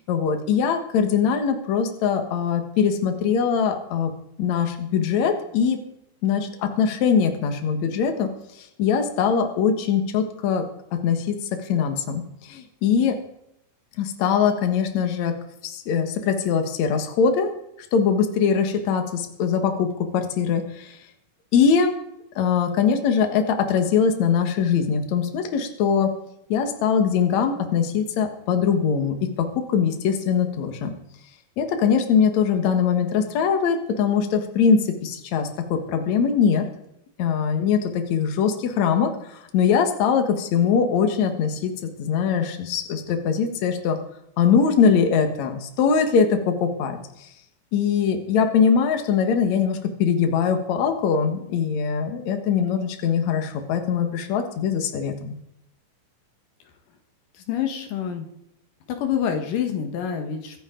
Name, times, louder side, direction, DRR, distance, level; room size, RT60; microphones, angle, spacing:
voice 1, 0.1-4.1 4.4-5.8 6.2-8.3 8.6-10.6 10.9-12.2 12.5-13.2 14.0-15.3 15.6-17.5 17.9-19.9 20.1-21.0 21.5-21.9 22.4-26.1 26.5-30.9 31.6-36.7 37.2-41.7 42.0-44.0 44.4-47.0 47.7-55.3, left 6 dB, 60° left, 6 dB, 2.7 m, -22 dB
voice 2, 57.4-58.2 58.9-60.6, left 8 dB, 85° left, 5 dB, 3.1 m, -27 dB
25.0 x 8.7 x 3.8 m, 0.79 s
omnidirectional pair, 3.7 m